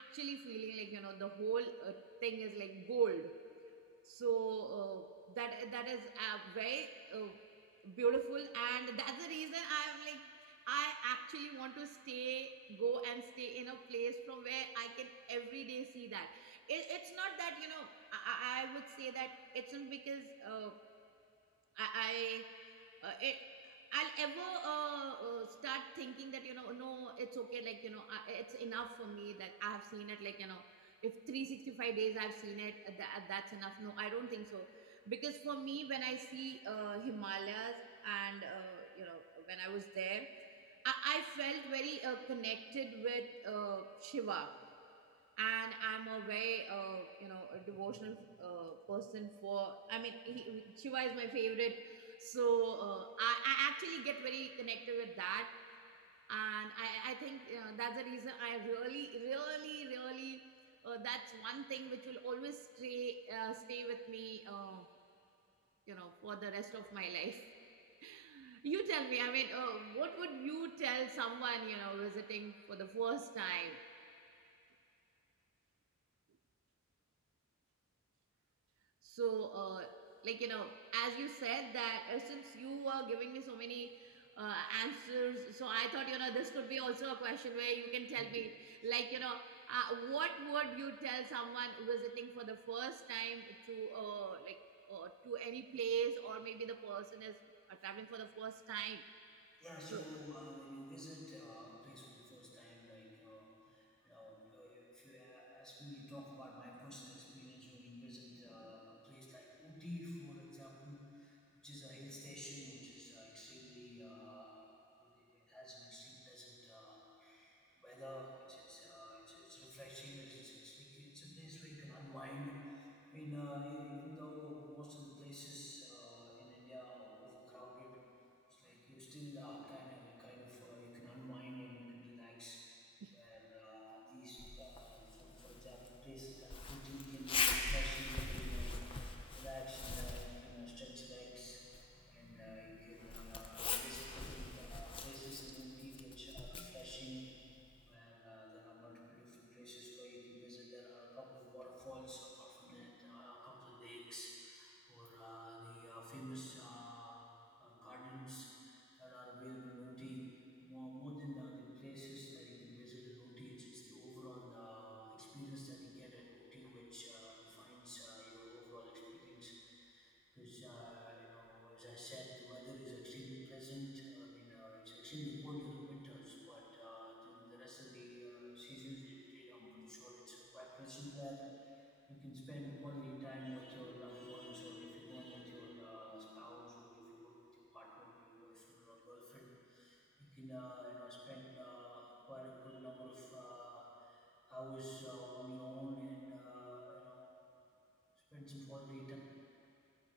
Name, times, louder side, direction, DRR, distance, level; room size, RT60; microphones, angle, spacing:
voice 1, 0.0-3.4 4.1-7.4 7.8-10.3 10.7-20.8 21.8-22.6 23.0-23.5 23.9-30.7 31.0-40.3 40.8-44.6 45.4-55.6 56.3-60.5 60.8-64.9 65.9-67.5 68.0-73.8 79.0-94.6 94.9-97.4 97.7-99.1 99.9-100.0 133.0-133.2, right 7 dB, 85° right, 11 dB, 0.4 m, -41 dB
voice 2, 99.6-114.7 115.0-128.0 128.5-147.2 147.9-157.3 157.6-197.5 198.3-199.2, equal, 5° left, -8 dB, 3.7 m, -52 dB
Zipper (clothing), 134.4-147.9, left 3 dB, 25° left, 0.8 m, -44 dB
21.5 x 14.0 x 2.7 m, 2.7 s
head